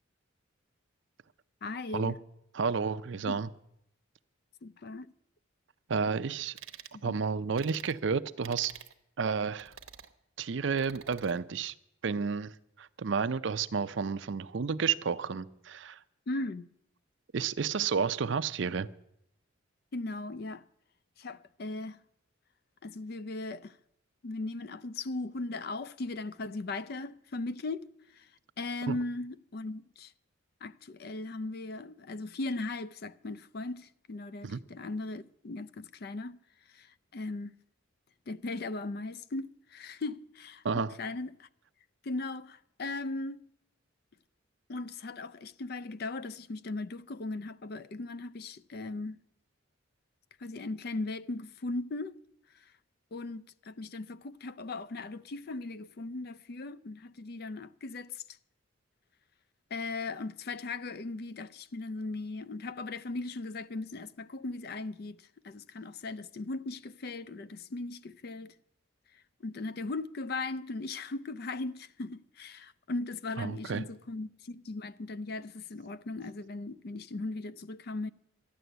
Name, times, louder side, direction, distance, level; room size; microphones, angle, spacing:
voice 1, 1.6-2.1 3.3-3.4 4.6-5.1 6.9-7.1 16.3-16.7 19.9-20.6 21.2-22.0 22.8-23.8 24.2-28.3 28.6-30.1 30.6-36.4 36.7-37.5 38.3-41.5 42.0-43.4 44.7-49.2 50.4-52.2 52.5-52.6 53.1-58.4 59.7-68.5 69.4-78.1, left 2 dB, 50° left, 0.4 m, -38 dB
voice 2, 2.5-3.5 5.9-6.6 7.0-8.7 9.2-9.7 10.4-11.7 12.0-16.0 17.3-18.9 28.9-29.0 34.4-34.6 40.6-40.9 73.4-73.8, right 5 dB, 60° right, 0.5 m, -31 dB
sound 1, 6.6-7.0 7.6-7.9 8.4-8.9 9.6-10.1 10.8-11.3, right 9 dB, 85° right, 1.0 m, -48 dB
12.5 x 10.5 x 7.9 m
head